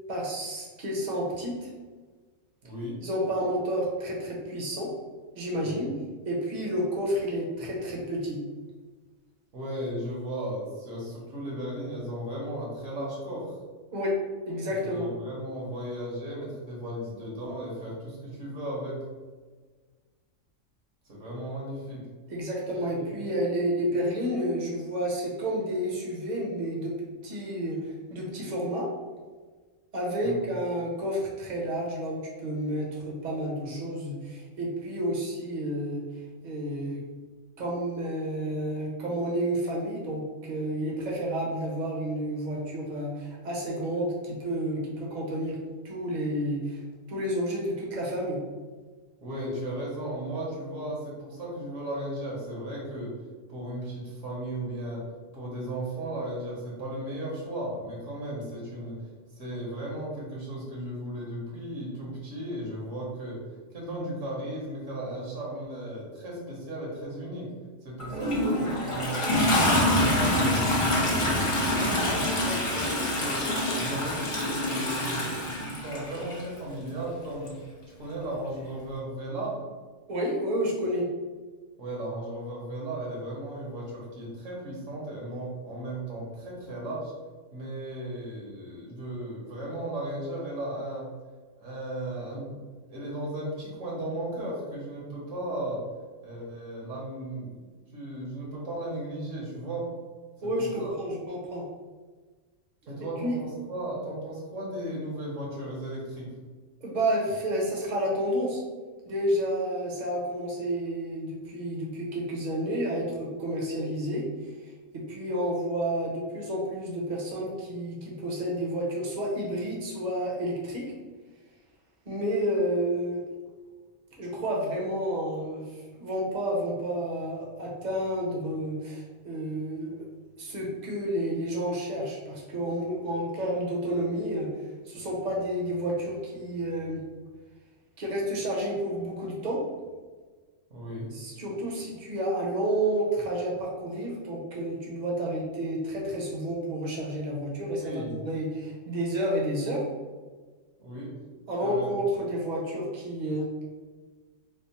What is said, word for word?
parce qu'ils sont petites, Oui. ils n'ont pas un moteur très très puissant, j'imagine. Et puis le coffre, il est très très petit. Ouais, je vois. Sur- Surtout les berlines, elles ont vraiment un très large coffre. Oui, Tu peux exactement. vraiment voyager, mettre tes valises dedans et faire tout ce que tu veux avec. C'est vraiment magnifique. Exactement. Et puis euh, les, les berlines, euh, je vois, c'est comme des S U V, mais de petits, de petits formats, avec Mhm. un coffre très large, là où tu peux mettre pas mal de choses. Et puis aussi, euh, euh, comme, euh, comme on est une famille, donc euh, il est préférable d'avoir une, une voiture euh, assez grande qui peut, qui peut contenir tous les, tous les objets de toute la famille. Ouais, tu as raison. Moi, tu vois, c'est pour ça que je veux la Ranger. C'est vrai que pour une petite famille ou bien pour des enfants, la Ranger, c'est pas le meilleur choix. Mais quand même, c'est une, c'est vraiment quelque chose que je voulais depuis tout petit et je vois que qu'elle donne du charisme et qu'elle a un charme euh, très spécial et très unique. C'est pour ça que ils sont vraiment très familiales. Comme tu connais la Range Rover Vela. Oui, oui, oui, je connais. Ouais, la Range Rover Velar, elle est vraiment une voiture qui est très puissante et en en même temps très très large. Mais je, vraiment, la Ranger, elle a un, un- un- elle est dans un petit coin dans mon cœur que je ne peux pas, euh, la, tu- je ne peux pas la négliger, tu vois. C'est Oui, je pour ça. comprends, je comprends. Et Et toi, t'en puis, penses quoi? T'en penses quoi des nouvelles voitures électriques? bah, f- ça sera la tendance. Déjà, ça a commencé depuis, depuis quelques années à être commercialisé. Et puis, on voit de plus en plus de personnes qui, qui possèdent des voitures soit hybrides, soit électriques. Mais euh, je crois vraiment euh, vont pas, vont pas atteindre euh, ce que les, les gens cherchent. Parce qu'en en termes d'autonomie, euh, ce ne sont pas des, des voitures qui... euh, qui reste chargé pour beaucoup de temps, Oui. surtout si tu as un long trajet à parcourir, donc euh, tu dois t'arrêter très très souvent pour recharger la voiture et ça va Oui, durer des heures et des heures. oui, À tu as raison. l'encontre des voitures qui, euh,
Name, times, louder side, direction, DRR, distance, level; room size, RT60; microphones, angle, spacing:
voice 1, 0.1-1.7 3.0-4.9 5.3-5.9 6.2-8.4 13.9-14.2 14.5-15.1 22.3-26.9 27.2-28.9 29.9-36.0 36.4-37.0 37.6-45.6 45.8-46.8 47.1-48.4 80.1-81.1 100.4-101.6 103.2-103.4 106.8-108.6 109.1-114.3 114.9-120.9 122.1-123.2 124.2-130.0 130.4-134.5 134.9-137.0 138.0-139.6 141.1-149.8 151.5-153.5, equal, 40° right, -3 dB, 0.8 m, -30 dB
voice 2, 2.6-2.9 5.6-5.9 9.5-13.4 14.9-18.9 21.1-22.0 22.7-23.1 30.2-30.4 49.2-53.1 53.5-55.0 55.3-58.9 59.3-63.4 63.7-67.5 67.8-71.4 71.7-73.5 73.8-77.5 77.9-79.6 81.8-87.1 87.5-91.1 91.6-92.6 92.9-95.8 96.2-97.6 97.9-99.8 100.6-100.9 102.9-106.3 140.7-141.1 147.8-148.2 150.8-151.2 151.6-151.9, right 1 dB, 70° right, -4 dB, 1.4 m, -35 dB
Toilet flush, 68.0-76.4 77.5-77.6, left 1 dB, 35° left, 0.5 m, -26 dB
3.4 x 2.0 x 4.0 m, 1.4 s
omnidirectional pair, 1.4 m